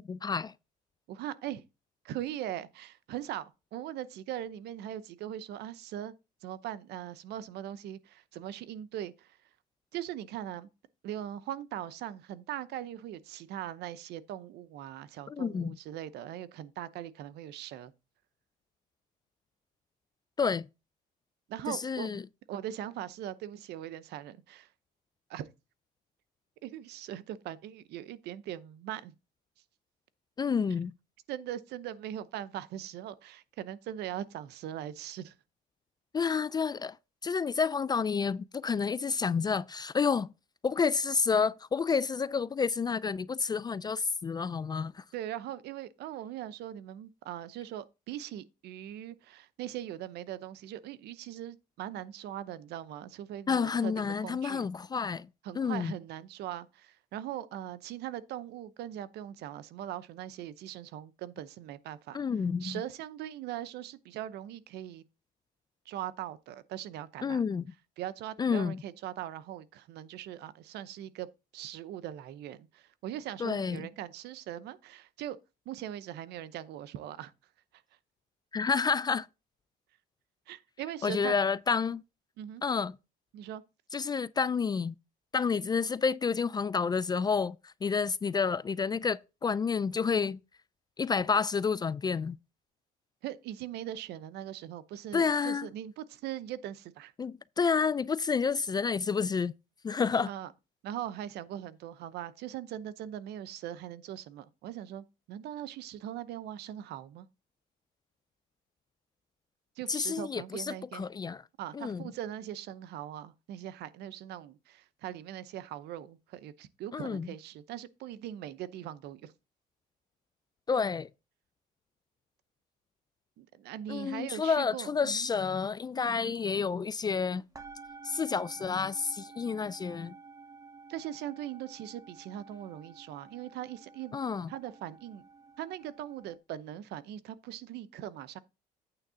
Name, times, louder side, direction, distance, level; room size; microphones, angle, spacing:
voice 1, 0.1-0.5 15.3-15.8 20.4-20.7 21.7-22.2 30.4-30.9 36.1-37.0 37.2-40.3 40.6-45.0 53.5-55.3 55.5-55.9 62.1-62.8 67.2-67.6 68.4-68.8 73.4-73.9 78.5-79.3 81.0-82.0 82.6-83.0 83.9-84.9 85.3-90.4 91.0-92.4 95.1-95.7 97.2-99.5 99.8-100.3 109.9-111.4 111.7-112.0 116.9-117.3 120.7-121.1 123.9-127.4 128.0-130.1 134.1-134.5, left 5 dB, 25° left, 0.3 m, -29 dB
voice 2, 1.1-1.6 2.0-6.1 6.4-9.4 9.9-10.7 11.0-17.9 21.5-22.1 22.5-24.7 25.3-25.5 26.6-29.1 31.3-35.3 45.1-54.7 55.4-62.2 62.6-65.0 65.9-67.4 68.0-71.3 71.5-75.4 75.7-77.3 80.5-81.3 82.4-82.6 83.3-83.6 93.2-97.1 100.3-100.5 100.8-107.3 109.8-111.0 111.6-119.3 123.4-125.3 126.1-126.3 130.9-134.2 134.5-135.2 135.6-138.4, right 11 dB, 75° right, 0.8 m, -40 dB
sound 1, 125.7-125.8 126.1-127.2 127.5-136.4, right 4 dB, 20° right, 1.6 m, -52 dB
8.9 x 3.6 x 6.8 m
cardioid pair, 110°, 17 cm